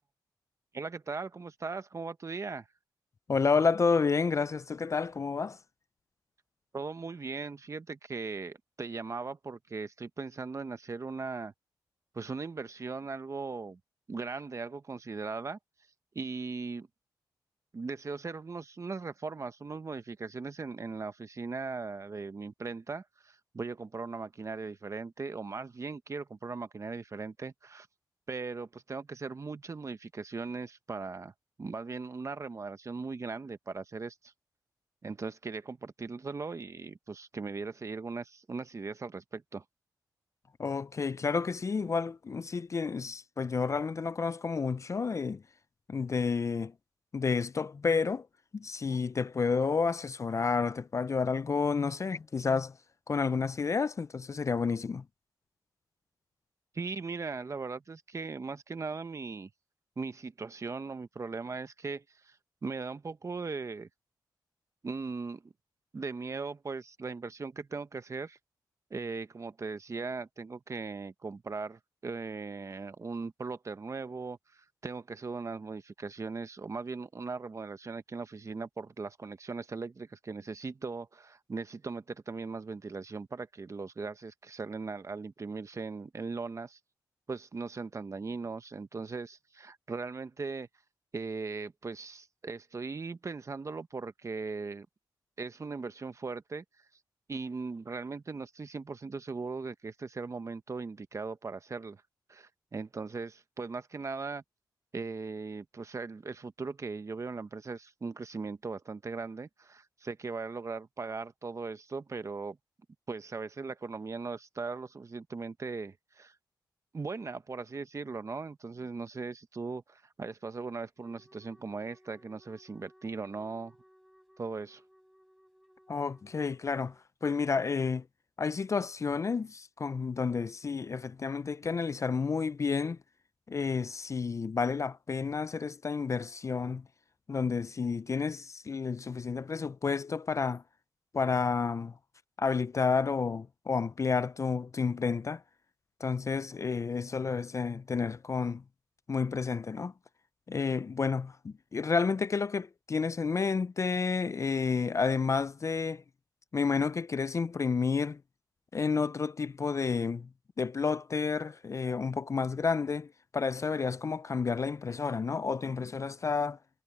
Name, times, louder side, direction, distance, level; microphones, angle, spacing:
voice 1, 0.7-2.7 6.7-11.5 12.1-13.8 14.1-15.6 16.1-16.9 17.7-27.9 28.3-31.3 31.6-34.3 35.0-39.6 56.7-59.5 60.0-62.4 62.6-63.9 64.8-65.5 65.9-68.4 68.9-86.8 87.3-90.7 91.1-94.9 95.4-96.6 97.3-102.0 102.3-104.4 104.9-112.6 113.1-116.3 116.9-123.8 124.4-124.8, right 4 dB, 40° right, 1.2 m, -39 dB
voice 2, 3.3-5.6 40.6-45.4 45.9-46.7 47.1-48.3 48.5-52.8 53.1-55.0 125.9-128.1 128.4-133.0 133.5-136.9 137.3-140.6 141.1-142.0 142.4-145.4 146.0-148.6 149.1-149.9 150.5-156.0 156.5-158.2 158.7-160.3 160.6-166.6, left 5 dB, 40° left, 0.4 m, -30 dB
Wind instrument woodwind instrument, 121.0-127.0, equal, ahead, 5.5 m, -62 dB
cardioid pair, 70°, 8 cm